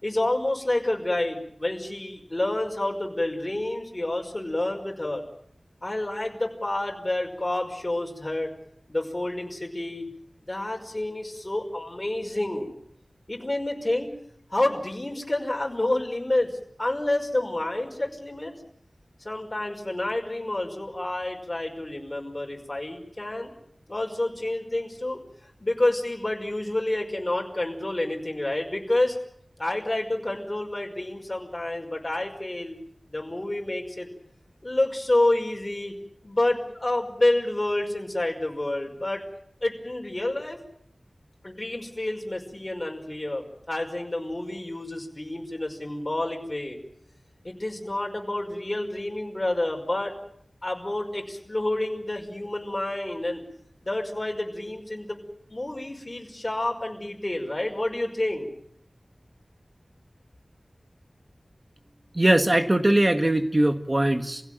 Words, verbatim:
is almost like a guide. When she learns how to build dreams, we also learn with her. I like the part where Cobb shows her the folding city. That scene is so amazing. It made me think how dreams can have no limits unless the mind sets limits. Sometimes when I dream also I try to remember if I can also change things too, because see, but usually I cannot control anything, right? Because I try to control my dreams sometimes but I fail. The movie makes it look so easy, but uh, build worlds inside the world, but it in real life dreams feels messy and unclear. I think the movie uses dreams in a symbolic way. It is not about real dreaming, brother, but about exploring the human mind, and that's why the dreams in the movie feel sharp and detailed, right? What do you think? Yes, I totally agree with your points.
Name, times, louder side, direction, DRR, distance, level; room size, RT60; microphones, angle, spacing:
voice 1, 0.0-5.2 5.8-8.5 8.9-10.1 10.5-12.7 13.3-14.1 14.5-18.5 19.2-23.5 23.9-29.2 29.6-32.8 33.1-34.1 34.6-35.9 36.2-39.2 39.6-40.6 41.4-46.8 47.4-50.1 50.6-53.4 53.8-55.2 55.5-58.5, left 1 dB, 30° left, 2 dB, 5.5 m, -29 dB
voice 2, 62.2-64.4, right 1 dB, 30° right, 7 dB, 1.8 m, -21 dB
26.5 x 16.5 x 9.3 m, 0.72 s
wide cardioid pair, 70°, 0 cm